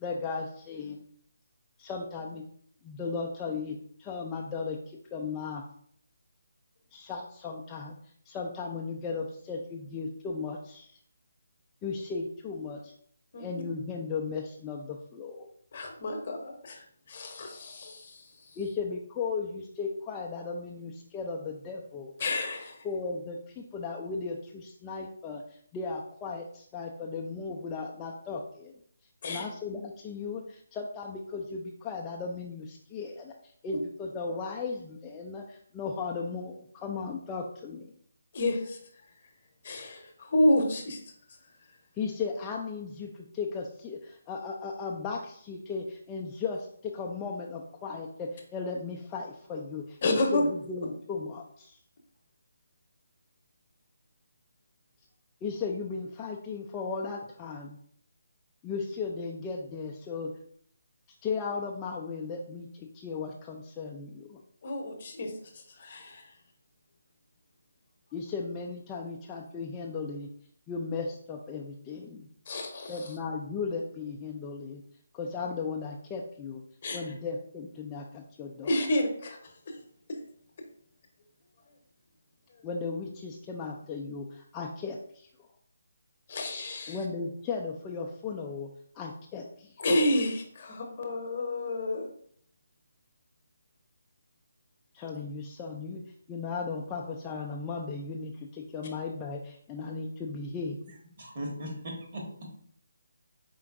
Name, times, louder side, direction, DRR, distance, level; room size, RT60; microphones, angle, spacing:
voice 1, 0.0-1.0 1.8-2.4 2.8-5.6 6.9-8.0 8.3-11.0 11.8-12.9 13.4-15.5 18.6-22.1 22.8-28.7 29.3-37.9 42.0-51.8 55.4-57.8 58.6-60.3 61.2-64.4 68.1-70.3 70.7-72.3 72.9-74.8 75.1-76.6 76.9-78.9 82.6-85.3 86.9-88.7 88.9-89.8 94.9-96.0 96.3-100.8, left 4 dB, 15° left, -1 dB, 0.3 m, -36 dB
voice 2, 15.7-18.2 22.2-22.8 29.2-29.4 38.3-38.8 39.6-41.0 50.0-50.4 64.6-65.3 65.8-66.2 72.5-73.0 76.8-77.1 78.6-79.4 79.7-79.8 86.3-87.0 89.8-92.1, left 1 dB, 45° left, 3 dB, 0.8 m, -29 dB
voice 3, 101.2-102.5, equal, 45° right, -2 dB, 1.4 m, -38 dB
4.3 x 3.7 x 2.5 m, 0.63 s
figure-of-eight pair, 150°, 0 cm